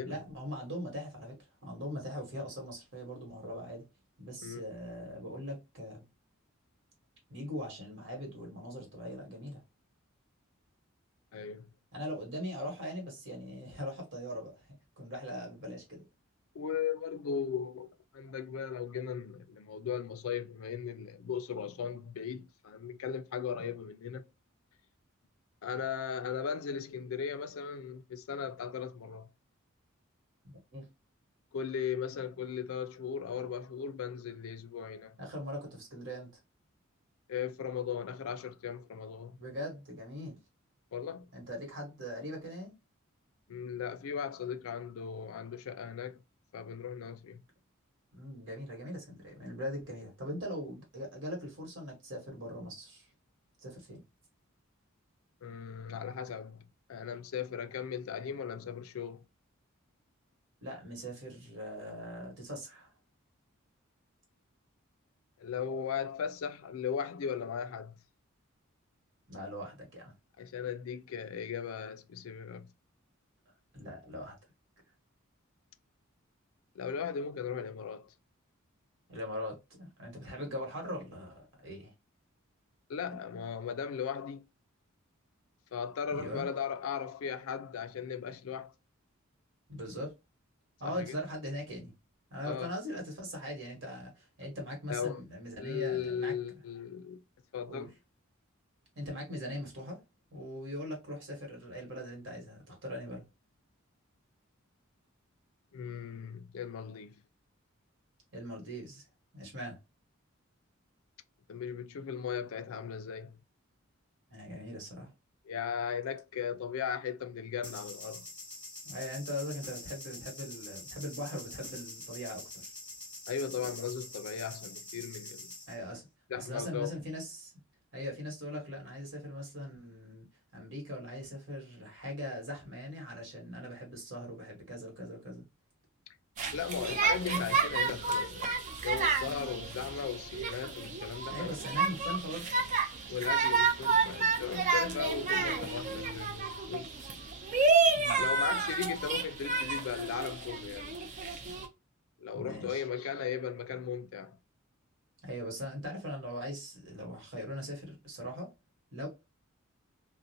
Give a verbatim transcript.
لا هم عندهم متاحف على فكره، عندهم متاحف وفيها اثار مصريه برضو مهربه عادي. بس امم. آه بقول لك آه، بيجوا عشان المعابد والمناظر الطبيعيه لا جميله. ايوه. انا لو قدامي اروحها يعني، بس يعني اروحها بطياره بقى تكون رحله ببلاش كده. وبرضه عندك بقى لو جينا لموضوع المصايف، بما ان الاقصر واسوان بعيد فهنتكلم في حاجه قريبه مننا. انا انا بنزل اسكندريه مثلا في السنه بتاع ثلاث مرات. جميل. كل مثلا كل ثلاث شهور او اربع شهور بنزل لاسبوع هنا. اخر مره كنت في اسكندريه انت؟ إيه، في رمضان اخر عشر ايام في رمضان. بجد جميل. والله. انت ليك حد قريبك هنا يعني؟ مم، لا، في واحد صديقي عنده عنده شقه هناك فبنروح نقعد فيها. مم، جميله جميله اسكندريه من البلاد الجميله. طب انت لو جالك الفرصه انك تسافر بره مصر تسافر فين؟ مم، على حسب. انا مسافر اكمل تعليم ولا مسافر شغل؟ لا مسافر آه، تتفسح. لو هتفسح لوحدي ولا معايا حد؟ لا لوحدك يعني. عشان اديك اجابه سبيسيفيك اكتر. لا لوحدك. لو لوحدي ممكن اروح الامارات. الامارات؟ انت بتحب الجو الحر ولا ايه؟ لا، ما ما دام لوحدي فاضطر اروح ايوه بلد أعرف أعرف فيها حد عشان نبقاش لوحدي. بالظبط. اه صح كده. تسافر حد هناك يعني. انا لو كان اه. قصدي بقى تتفسح عادي يعني، انت يعني انت معاك لو مثلا ميزانيه معاك. ال... اتفضل. قول. انت معاك ميزانيه مفتوحه ويقول لك روح سافر اي البلد اللي انت عايزها، تختار انهي بلد؟ امم المالديف. المالديفز؟ اشمعنى؟ انت مش بتشوف المايه بتاعتها عامله ازاي؟ آه جميله الصراحه. يعني هناك طبيعه حته من الجنه على الارض. يعني انت قصدك انت بتحب بتحب ال... بتحب البحر وبتحب الطبيعه اكتر. ايوه طبعا، المناظر الطبيعيه احسن بكتير من ايوه اصلا. اصل الزحمه مثلا مثلا والجو. في ناس، ايوه في ناس تقول لك لا انا عايز اسافر مثلا امريكا، ولا عايز اسافر حاجه زحمه يعني علشان انا بحب السهر وبحب كذا وكذا وكذا. لا، ما هو الحاجات دي احنا عايشينها هنا خلاص. جو السهر والزحمه والسينمات والكلام ده احنا ايوه بس عايشينه. هناك مختلفه برضه. والاكل والشرب الشباب مختلف بقى، وكل واحد بص، لو معاك شريك انت ممكن تلف بيه بقى العالم كله يعني. لو رحت اي ماشي. مكان هيبقى المكان ممتع. ايوه بس انت عارف انا لو عايز، لو خيروني اسافر الصراحه، لو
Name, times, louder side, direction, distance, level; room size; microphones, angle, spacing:
voice 1, 0.0-3.8 4.2-6.1 7.3-9.6 11.9-14.6 15.0-16.0 23.5-23.8 30.4-30.8 35.2-36.3 39.4-40.4 41.3-42.7 48.1-53.1 53.6-54.0 60.6-62.9 69.3-70.1 73.7-74.4 79.1-81.9 86.1-86.5 89.7-90.1 90.8-91.9 92.3-96.3 97.7-97.9 98.9-100.0 100.3-103.2 108.3-109.0 109.3-109.8 114.3-115.1 118.8-122.7 125.7-126.1 126.3-127.5 127.9-130.2 130.5-135.4 141.3-142.7 145.3-145.4 147.9-148.2 152.3-152.9 155.2-158.5 158.9-159.1, equal, 55° right, 1.3 m, -41 dB
voice 2, 11.3-11.7 16.5-24.2 25.6-29.3 31.5-35.1 37.3-39.4 40.9-41.3 43.5-46.2 46.5-47.4 55.4-59.2 65.4-67.9 70.4-72.7 76.8-78.1 82.9-84.4 85.7-88.7 90.8-91.1 92.4-92.7 94.9-95.2 95.6-97.2 97.5-97.9 105.7-107.2 111.5-113.4 115.5-118.3 123.3-125.5 126.3-126.9 136.5-141.5 143.1-146.9 148.2-150.9 152.2-154.4, left 7 dB, 75° left, 0.4 m, -37 dB
sound 1, 117.6-125.8, left 2 dB, 5° left, 0.8 m, -46 dB
sound 2, 136.4-151.7, right 4 dB, 35° right, 0.5 m, -30 dB
2.5 x 2.1 x 2.6 m
head